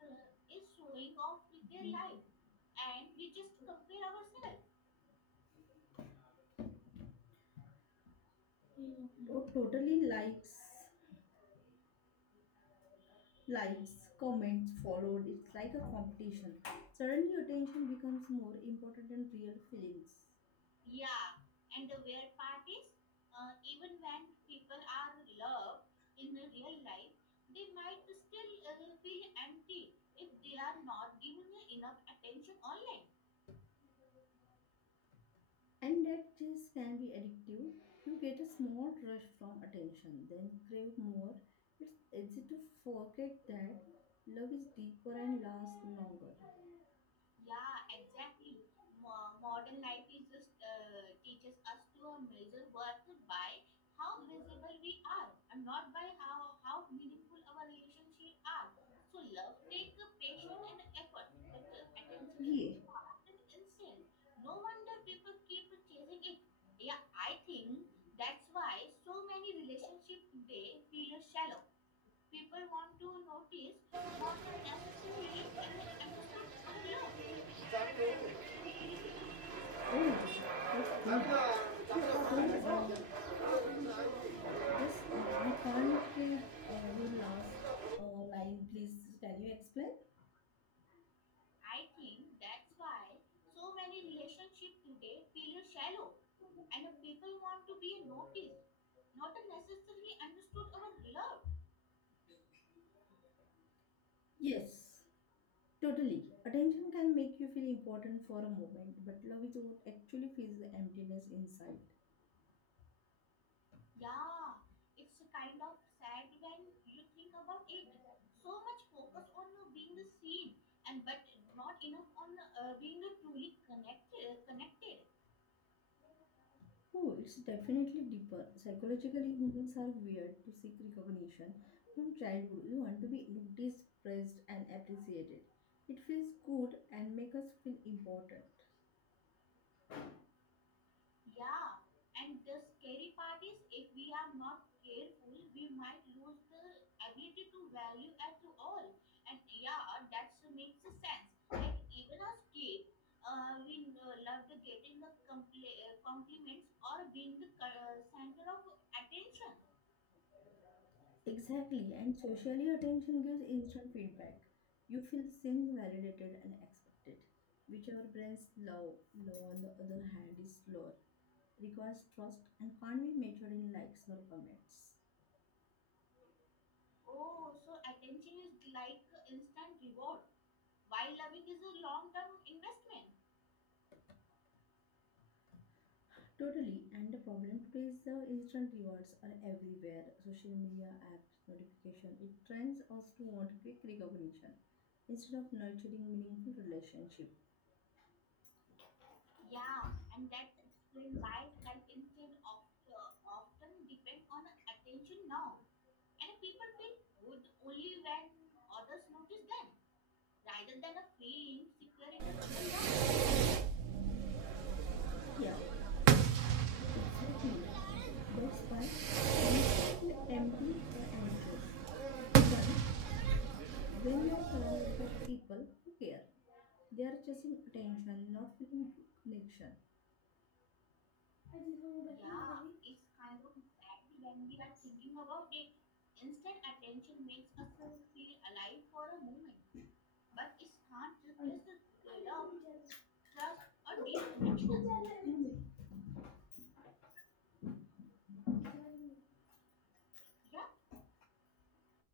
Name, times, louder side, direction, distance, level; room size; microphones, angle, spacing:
voice 1, 0.0-1.4 1.7-2.2 2.8-4.6 20.9-21.3 21.7-22.8 23.3-25.8 26.2-27.1 27.5-28.0 28.3-29.9 30.2-32.0 32.2-33.0 47.4-48.6 48.9-53.6 54.0-58.7 59.1-61.2 61.5-61.8 62.1-62.5 62.9-63.1 63.5-64.0 64.4-65.6 65.9-66.4 66.8-67.8 68.2-71.6 72.3-73.7 74.1-77.1 91.6-93.2 93.6-94.5 94.8-96.1 96.7-98.5 99.1-101.4 114.0-114.6 115.3-115.7 116.0-117.0 117.3-117.8 118.4-119.1 119.3-120.5 120.8-125.0 141.4-141.8 142.1-144.6 144.8-148.9 149.3-150.7 151.0-151.3 151.6-152.8 153.2-159.5 177.1-180.2 180.9-183.1 199.5-200.5 200.9-202.6 202.9-205.5 206.2-206.9 207.2-208.3 208.7-209.7 210.4-211.7 212.0-213.0 232.2-233.5 233.8-235.7 236.2-237.4 237.8-239.5 240.3-241.8 242.0-242.5 243.3-244.8 250.5-250.7, left 4 dB, 60° left, 1.6 m, -49 dB
voice 2, 5.7-6.3 6.6-7.2 7.6-7.7 8.7-11.6 12.6-20.1 35.8-41.4 41.8-44.0 44.3-46.9 54.3-54.4 59.6-59.8 60.4-60.9 61.4-62.9 64.3-64.5 69.8-69.9 78.4-79.4 79.8-83.1 83.6-83.7 84.1-90.3 90.9-91.0 94.1-94.2 96.5-96.7 98.1-98.6 100.5-100.9 102.3-103.1 104.4-105.0 105.8-111.8 118.0-118.2 119.1-119.2 119.9-120.1 126.0-126.5 126.9-135.4 135.9-138.5 139.9-140.3 150.8-150.9 151.5-151.7 160.3-164.5 164.9-166.7 167.0-167.2 167.7-171.0 171.6-174.9 176.2-176.3 186.1-191.2 191.5-194.6 195.1-197.3 198.0-198.1 198.8-199.5 199.8-200.0 201.1-201.3 201.6-201.7 212.1-212.3 214.3-216.6 216.9-222.9 223.5-223.6 223.9-225.7 226.0-229.8 231.5-232.7 233.6-233.7 237.6-237.9 239.7-239.9 241.4-241.6 242.0-243.0 243.3-243.4 243.9-247.1 247.6-249.2 250.1-250.3 250.9-251.0, left 7 dB, 85° left, 1.1 m, -43 dB
sound 1, 73.9-88.0, right 3 dB, 55° right, 1.2 m, -40 dB
Fireworks, 212.2-225.3, right 7 dB, 75° right, 1.1 m, -35 dB
4.5 x 4.4 x 5.8 m
omnidirectional pair, 1.3 m